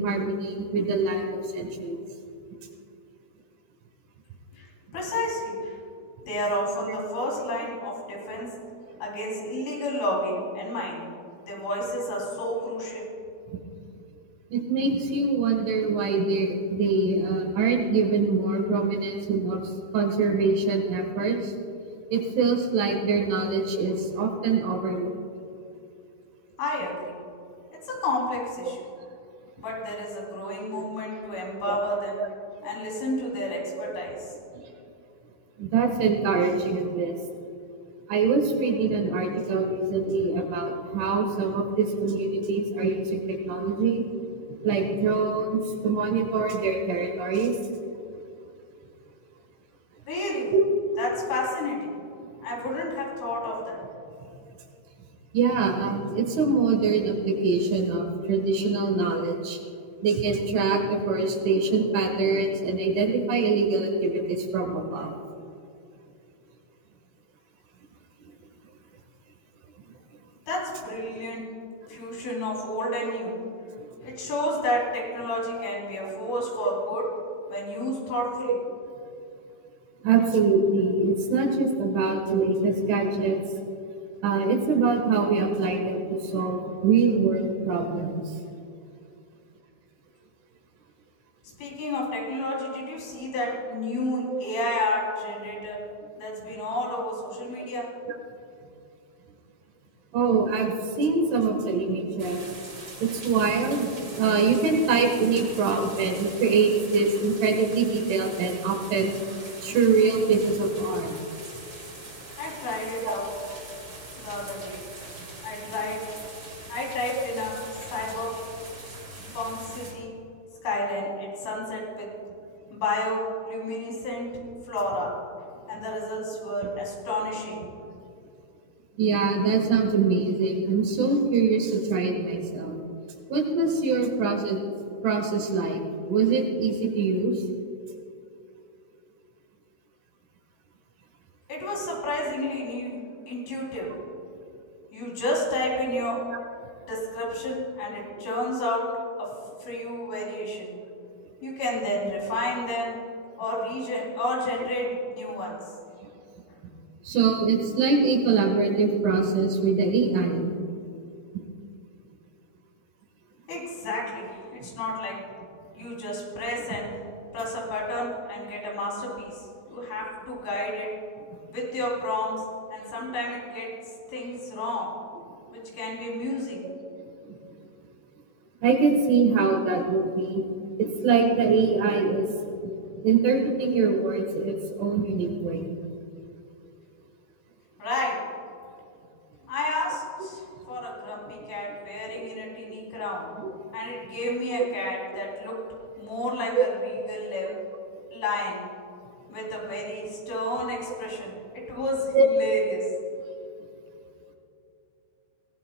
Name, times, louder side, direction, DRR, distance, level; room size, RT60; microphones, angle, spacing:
voice 1, 0.0-2.0 13.5-13.6 14.5-21.5 22.1-25.1 35.6-37.1 38.1-44.0 44.6-47.5 50.5-50.6 55.3-59.6 60.0-65.1 80.0-83.4 84.2-88.4 94.3-94.5 98.1-98.2 100.1-102.4 103.0-109.1 109.6-111.1 113.0-113.1 129.0-132.8 133.3-134.6 135.0-135.8 136.1-137.4 157.0-160.5 161.3-161.4 164.7-164.8 176.6-176.7 177.2-177.4 178.6-180.4 180.8-182.5 182.9-185.8 193.4-193.5 196.6-196.7 202.1-202.3, right 4 dB, 75° right, 2 dB, 3.8 m, -24 dB
voice 2, 4.9-5.8 6.3-8.5 9.0-11.2 11.4-13.0 26.6-27.2 27.8-28.8 29.6-32.2 32.6-34.2 50.1-50.5 51.0-51.9 52.4-53.8 70.5-71.4 71.9-73.4 74.0-77.0 77.5-78.6 91.6-95.8 96.2-97.9 112.4-113.3 114.2-114.8 115.4-116.0 116.7-118.4 119.3-120.1 120.6-122.1 122.7-125.1 125.7-127.6 141.5-143.0 143.3-143.9 144.9-146.2 146.9-148.9 149.2-149.3 149.6-150.7 151.4-153.0 153.4-155.6 163.5-165.2 165.8-166.9 167.3-169.4 169.7-170.9 171.5-172.4 172.7-173.7 174.1-174.9 175.5-176.6 187.8-188.2 189.4-193.3 193.7-195.6 196.0-197.5 198.1-198.6 199.3-202.8, left 1 dB, 75° left, -3 dB, 5.8 m, -31 dB
sound 1, 102.2-119.9, right 2 dB, 25° right, 3.5 m, -42 dB
22.5 x 17.5 x 2.3 m, 2.7 s
omnidirectional pair, 5.7 m